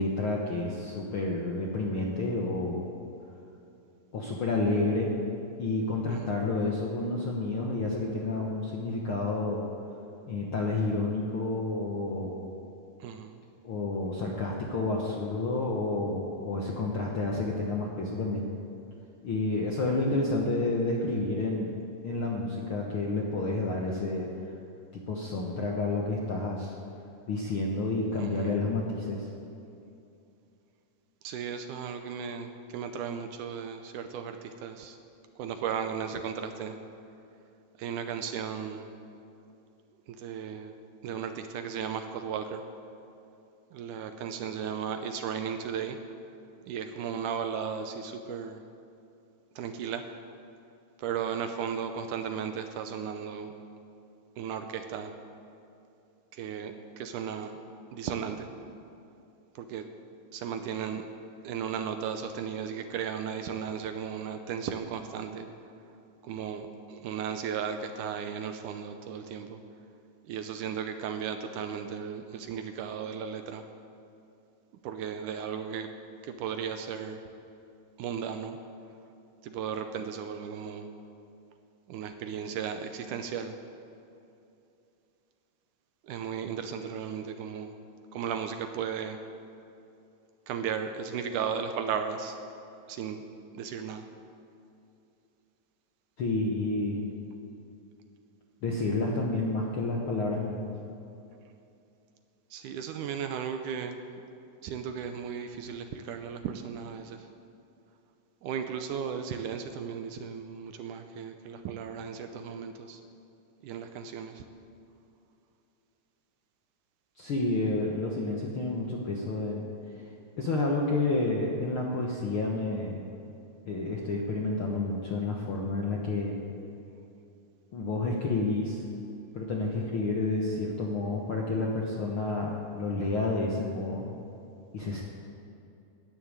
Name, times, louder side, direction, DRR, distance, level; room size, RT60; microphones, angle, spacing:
voice 1, 0.0-2.9 4.1-5.1 5.6-9.6 10.2-12.4 13.6-18.5 19.2-21.7 22.0-24.5 25.1-26.7 27.3-29.3 96.2-97.1 98.6-100.7 117.2-119.7 119.9-120.0 120.4-123.1 123.6-126.4 127.7-128.8 129.3-134.1 134.7-135.0, left 2 dB, 65° left, -1 dB, 1.3 m, -30 dB
voice 2, 13.0-13.4 28.2-28.6 31.2-35.0 35.4-36.8 37.8-38.9 40.1-40.7 41.0-42.6 43.7-46.0 46.6-48.6 49.6-50.0 51.0-53.5 54.4-55.1 56.3-57.6 57.9-58.5 59.6-59.9 60.3-61.1 61.4-65.5 66.2-69.6 70.2-73.6 74.8-75.9 76.2-77.2 78.0-78.6 79.4-80.9 81.9-83.6 86.0-87.7 88.1-89.2 90.5-92.4 92.9-93.2 93.5-94.1 102.5-104.0 104.6-107.3 108.4-113.0 113.6-114.4, right 7 dB, 75° right, 7 dB, 2.0 m, -35 dB
12.5 x 10.0 x 8.9 m, 2.7 s
omnidirectional pair, 4.0 m